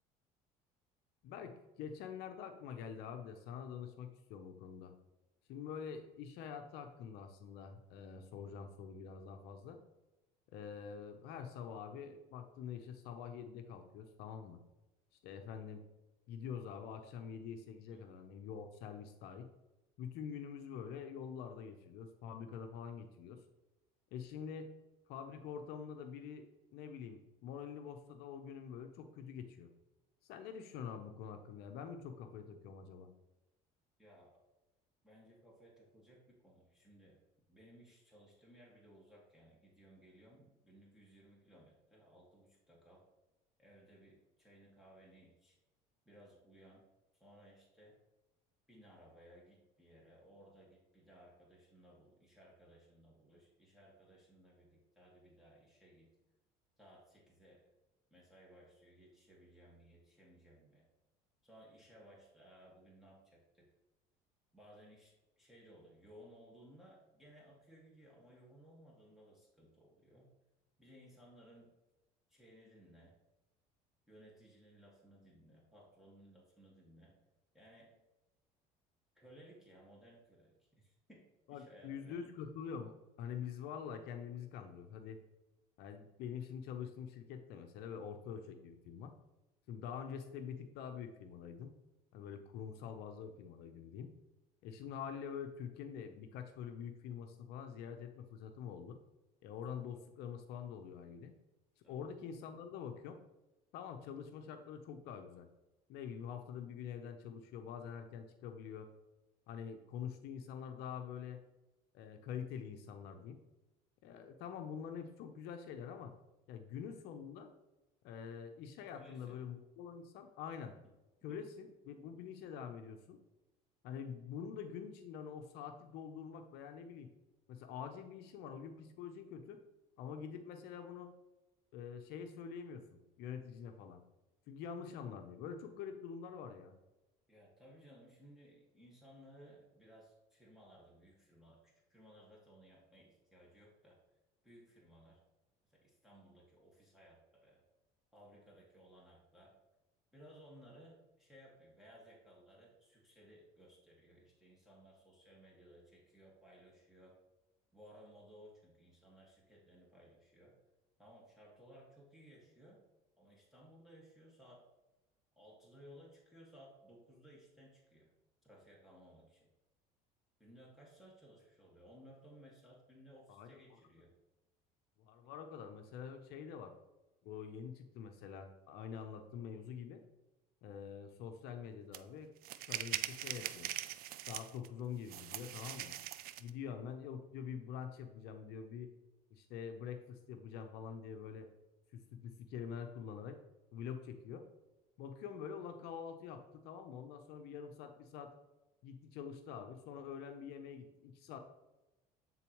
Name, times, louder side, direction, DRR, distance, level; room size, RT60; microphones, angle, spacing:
voice 1, 1.2-4.9 5.5-9.8 10.5-14.6 15.2-15.8 16.3-19.5 20.0-23.4 24.1-24.7 25.1-26.5 26.7-29.7 30.2-33.1 81.5-85.2 85.8-89.1 89.7-91.7 92.1-94.1 94.6-99.0 99.4-101.3 101.9-103.2 103.7-105.5 105.9-108.9 109.5-111.4 111.9-113.4 114.0-116.1 116.5-117.5 118.0-120.8 121.2-123.2 123.8-127.1 127.5-129.6 130.0-131.1 131.7-134.0 134.5-136.8 173.3-173.6 175.0-176.7 177.2-180.0 180.6-182.3 182.6-183.7 184.3-185.9 186.4-188.9 189.3-191.5 191.9-193.4 193.7-194.4 195.0-198.3 198.8-201.4, left 7 dB, 70° left, 7 dB, 0.7 m, -46 dB
voice 2, 34.0-34.3 35.0-37.2 37.5-43.0 43.6-45.6 46.0-46.8 47.1-48.0 48.7-56.1 56.8-57.6 58.1-60.9 61.4-63.7 64.5-70.3 70.8-71.7 72.3-73.1 74.1-77.1 77.5-77.9 79.1-82.3 101.8-102.1 118.9-119.4 121.3-121.4 137.3-144.0 144.4-145.2 145.7-147.6 148.1-149.6 150.1-157.2 157.7-160.5 161.0-162.8 163.2-164.7 165.4-168.1 168.4-169.5 170.4-174.1, equal, ahead, -5 dB, 1.6 m, -60 dB
sound 1, 181.9-182.0 182.4-184.7 185.1-186.5, right 13 dB, 60° right, 0.4 m, -41 dB
8.3 x 3.9 x 3.0 m, 1.0 s
supercardioid pair, 100°, 18 cm